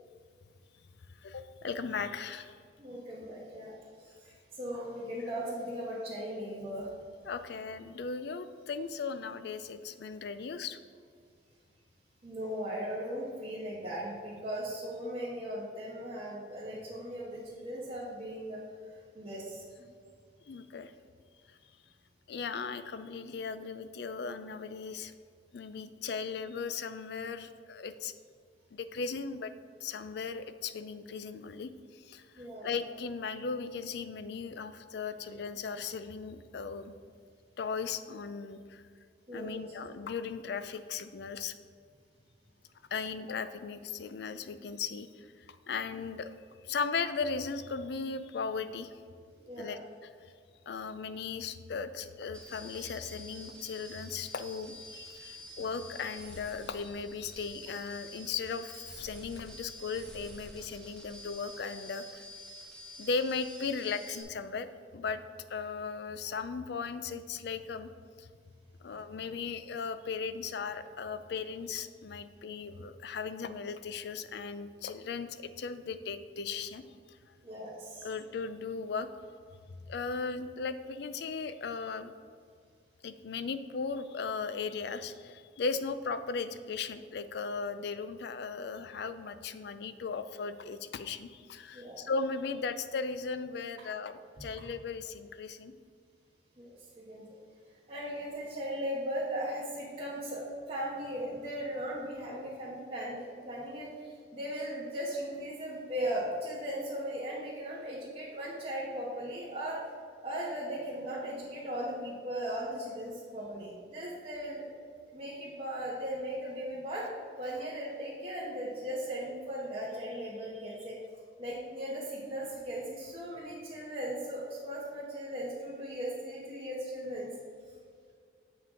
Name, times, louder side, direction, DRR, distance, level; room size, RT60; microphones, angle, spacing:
voice 1, 1.2-2.5 7.3-10.8 20.5-20.9 22.3-25.1 25.5-28.1 28.7-29.5 29.8-36.9 37.6-38.8 39.3-41.5 42.9-45.3 45.7-46.3 46.6-48.9 49.6-49.8 50.7-62.2 63.0-64.7 64.9-65.2 65.5-67.9 68.2-68.3 68.8-76.8 78.0-79.1 79.9-82.1 83.0-95.7, left 5 dB, 60° left, 12 dB, 0.4 m, -37 dB
voice 2, 2.8-6.9 12.2-18.6 19.1-19.6 32.4-32.7 39.3-39.5 49.4-49.8 77.4-78.1 91.7-92.0 94.6-94.7 96.6-97.2 97.9-100.4 100.7-109.8 110.2-114.7 115.1-117.0 117.4-121.0 121.4-127.3, equal, 30° right, -7 dB, 1.2 m, -38 dB
sound 1, 52.3-64.2, equal, 5° left, 1.0 m, -49 dB
7.6 x 5.6 x 3.8 m, 2.2 s
head